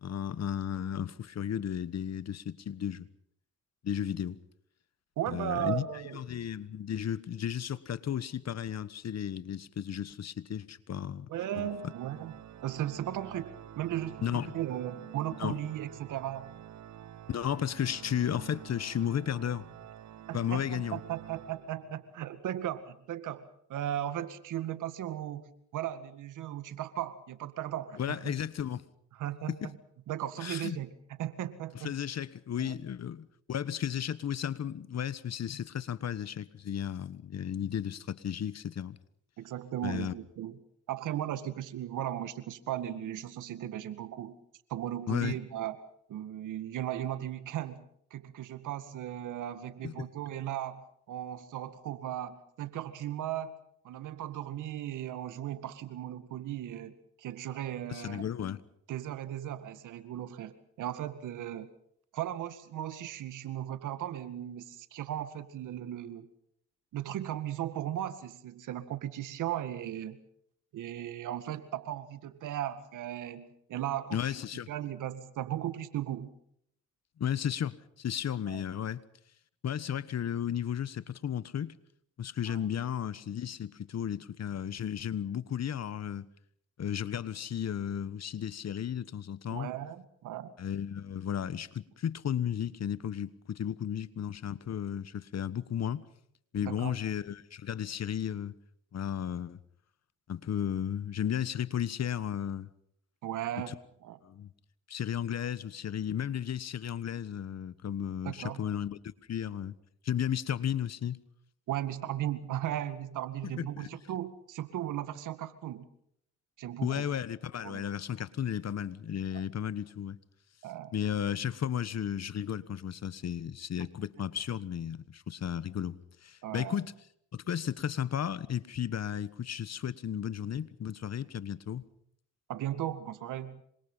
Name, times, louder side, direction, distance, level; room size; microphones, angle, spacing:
voice 1, 0.0-3.1 3.8-4.4 5.3-5.8 6.1-11.3 11.6-11.7 14.2-14.6 15.4-15.6 17.3-19.6 20.3-21.0 28.0-28.8 29.6-29.7 30.4-30.8 31.7-39.0 39.8-40.1 45.1-45.4 49.8-49.9 57.9-58.6 74.1-74.7 77.2-79.0 79.6-81.7 82.2-86.3 86.8-89.7 90.6-96.0 96.5-98.6 98.9-99.6 100.3-102.7 103.7-103.8 104.2-104.5 104.9-109.8 110.0-111.2 113.4-113.9 116.8-120.2 120.9-126.0 126.2-126.9 127.3-131.8, left 9 dB, 55° left, 1.3 m, -34 dB
voice 2, 5.2-6.2 11.3-12.3 12.6-16.6 20.3-28.3 29.2-29.7 30.1-30.9 31.2-31.9 32.6-32.7 39.4-40.6 40.9-44.4 44.7-45.8 46.1-47.8 48.1-53.5 53.8-58.3 58.9-61.7 62.1-66.3 66.9-70.2 70.7-74.2 74.7-76.3 78.5-78.6 82.5-82.6 89.5-90.5 96.6-97.0 103.2-103.8 104.0-104.2 108.2-108.6 111.7-115.9 116.6-117.1 117.6-117.8 120.6-120.9 126.4-126.8 132.5-133.6, right 11 dB, 75° right, 2.1 m, -36 dB
Organ, 11.3-22.2, right 11 dB, 60° right, 1.0 m, -48 dB
26.0 x 24.5 x 5.7 m
supercardioid pair, 55°, 31 cm